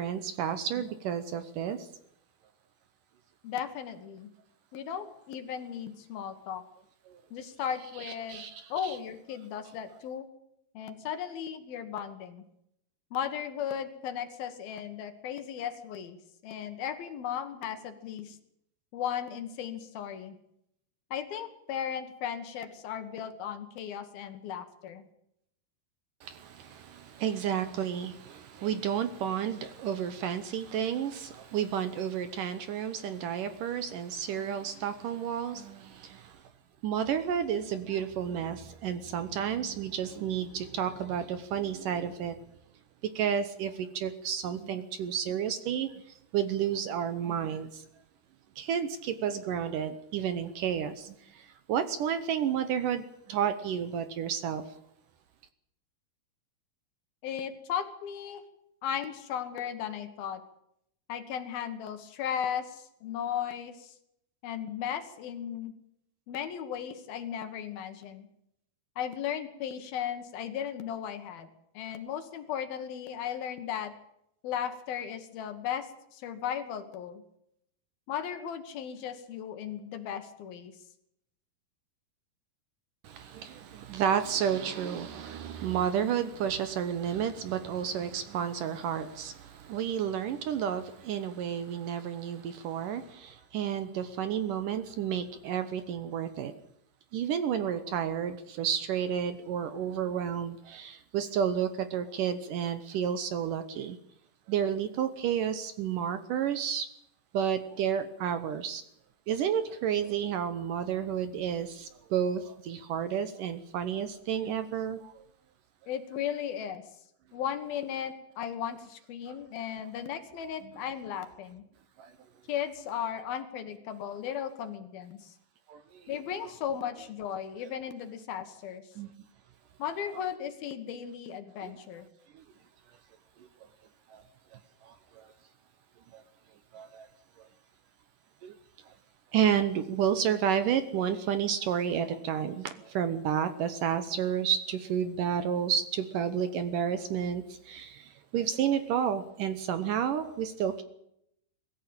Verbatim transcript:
Friends faster because of this? Definitely. You don't even need small talk. Just start with, oh, your kid does that too. And suddenly you're bonding. Motherhood connects us in the craziest ways. And every mom has at least one insane story. I think parent friendships are built on chaos and laughter. Exactly. We don't bond over fancy things. We bond over tantrums and diapers and cereal stuck on walls. Motherhood is a beautiful mess, and sometimes we just need to talk about the funny side of it. Because if we took something too seriously, we'd lose our minds. Kids keep us grounded, even in chaos. What's one thing motherhood taught you about yourself? It taught me I'm stronger than I thought. I can handle stress, noise, and mess in many ways I never imagined. I've learned patience I didn't know I had. And most importantly, I learned that laughter is the best survival tool. Motherhood changes you in the best ways. That's so true. Motherhood pushes our limits but also expands our hearts. We learn to love in a way we never knew before, and the funny moments make everything worth it. Even when we're tired, frustrated, or overwhelmed, we still look at our kids and feel so lucky. They're little chaos markers, but they're ours. Isn't it crazy how motherhood is both the hardest and funniest thing ever? It really is. One minute I want to scream, and the next minute I'm laughing. Kids are unpredictable little comedians. They bring so much joy, even in the disasters. Motherhood is a daily adventure. And we'll survive it one funny story at a time. From bath disasters to food battles to public embarrassments. We've seen it all, and somehow we still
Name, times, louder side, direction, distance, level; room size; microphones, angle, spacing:
voice 1, 0.0-1.9 7.1-7.2 8.0-9.0 26.2-36.4 36.8-42.4 43.0-47.8 48.6-54.6 83.0-96.5 97.1-104.0 104.5-106.9 107.3-108.8 109.3-115.2 119.3-119.4 120.6-120.7 122.0-122.1 125.7-126.1 129.0-129.3 130.1-130.2 131.6-131.7 132.3-132.4 133.4-133.5 134.1-134.2 134.5-135.3 136.1-136.2 136.7-137.1 137.4-137.5 138.4-138.5 138.8-138.9 139.3-150.8, right 8 dB, 70° right, 2.3 m, -31 dB
voice 2, 3.4-4.3 4.7-6.6 7.3-8.4 8.7-10.3 10.7-12.4 13.1-16.2 16.4-18.4 18.9-20.4 21.1-25.0 57.2-58.4 58.8-60.4 61.1-63.9 64.4-65.7 66.3-68.3 69.0-71.5 71.7-73.9 74.4-77.2 78.1-80.7 115.9-116.8 117.3-121.6 122.5-125.3 126.1-128.8 129.8-132.1, left 9 dB, 70° left, 3.3 m, -36 dB
22.0 x 15.0 x 8.9 m
omnidirectional pair, 4.5 m